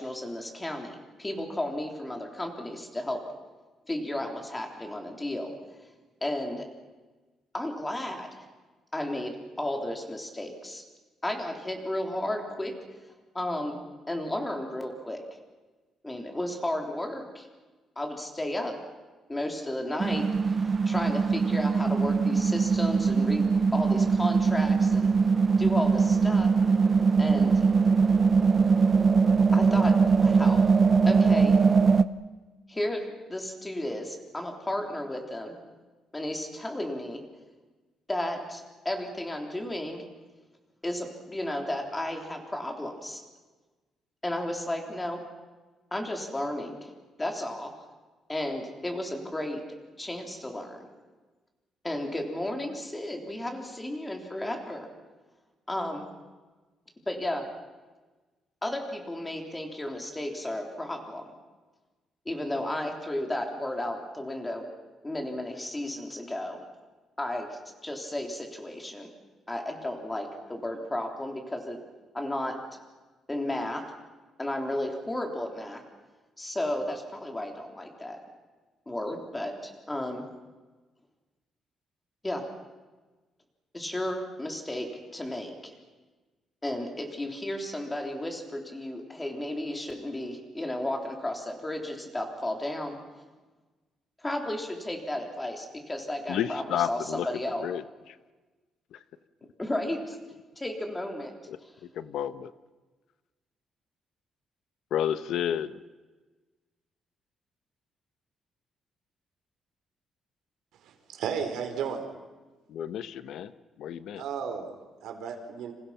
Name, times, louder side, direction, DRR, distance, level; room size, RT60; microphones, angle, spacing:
voice 1, 0.0-3.2 3.9-5.5 5.8-5.9 6.2-6.7 7.5-8.4 8.9-10.8 11.2-12.7 13.3-15.2 16.0-17.5 18.0-18.7 19.3-25.1 25.6-26.5 27.2-27.7 29.5-29.9 30.2-30.6 31.1-31.6 32.7-33.0 33.3-35.6 36.1-37.2 38.1-40.0 40.8-43.2 44.2-45.2 45.9-46.9 47.2-47.7 48.3-49.6 50.0-50.9 51.8-54.9 55.7-56.1 57.1-57.5 58.6-61.2 62.3-64.6 65.0-66.6 67.2-69.1 69.5-71.8 72.1-72.5 73.3-73.8 74.4-75.8 76.4-78.2 78.9-80.3 82.2-82.4 83.7-84.9 85.1-85.7 86.6-93.0 94.2-97.6 99.6-100.2 100.6-101.3 101.6-101.7, left 1 dB, 10° left, 3 dB, 3.5 m, -33 dB
sound 1, 20.0-32.0, right 5 dB, 25° right, 0.7 m, -22 dB
voice 2, 96.3-97.3 97.6-98.1 98.9-99.0 101.5-101.6 101.9-102.5 104.9-105.7 112.7-113.5 113.8-114.2, left 10 dB, 70° left, 13 dB, 1.0 m, -31 dB
voice 3, 110.8-112.0 114.2-115.7, right 7 dB, 85° right, 6 dB, 4.1 m, -34 dB
30.0 x 27.5 x 5.9 m, 1.2 s
cardioid pair, 170°, 0 cm